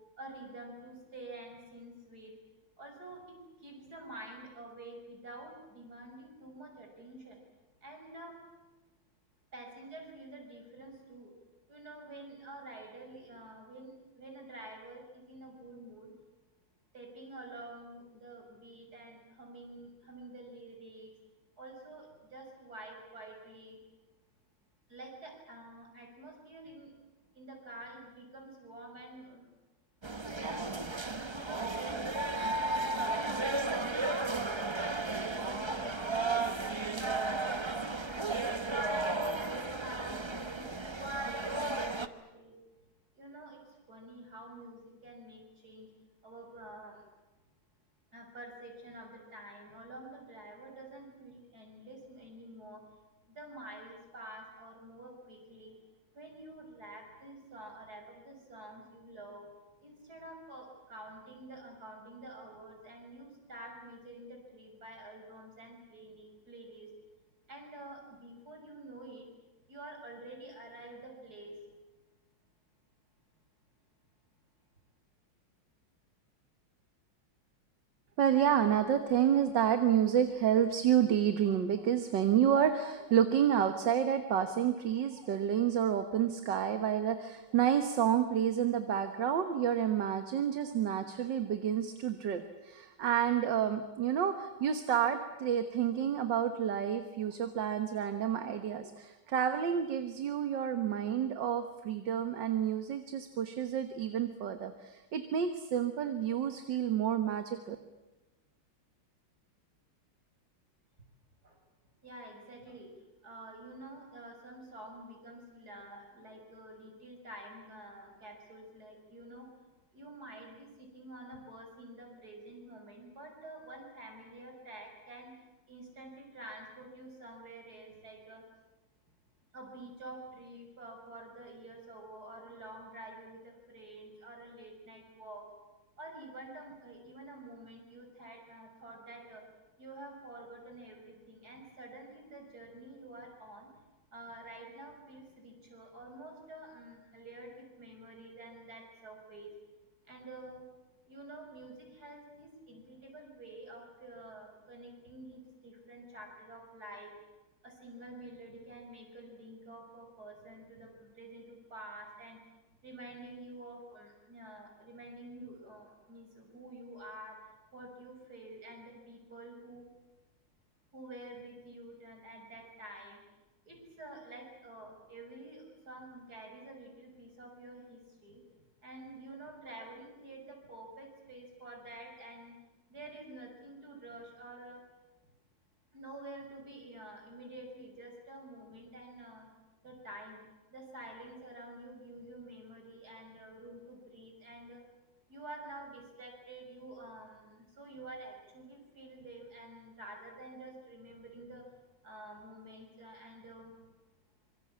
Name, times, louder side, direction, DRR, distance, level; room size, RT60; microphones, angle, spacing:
voice 1, 0.2-2.3 2.8-7.4 7.8-8.4 9.5-11.3 11.7-16.1 16.9-21.1 21.6-23.8 24.9-26.9 27.3-29.5 30.3-30.9 31.3-34.3 35.2-38.3 38.9-42.5 43.1-45.9 46.2-47.1 48.1-52.8 53.2-55.7 56.1-59.5 59.8-66.9 67.5-69.3 69.7-71.6 111.4-111.6 112.0-112.9 113.2-119.5 119.9-125.3 125.7-128.4 129.5-135.5 136.0-139.4 139.8-143.7 144.1-149.5 150.1-150.6 151.1-157.1 157.6-162.4 162.8-167.4 167.7-169.9 170.9-173.2 173.6-178.4 178.8-182.6 182.9-184.8 185.9-189.5 189.8-190.4 190.7-194.8 195.3-201.7 202.0-203.7, right 1 dB, 45° right, 2 dB, 6.7 m, -49 dB
sound 1, 30.0-42.1, right 3 dB, 30° right, 0.5 m, -34 dB
voice 2, 78.2-107.8, right 9 dB, 60° right, 8 dB, 1.9 m, -29 dB
26.0 x 24.5 x 8.7 m, 1.1 s
omnidirectional pair, 2.3 m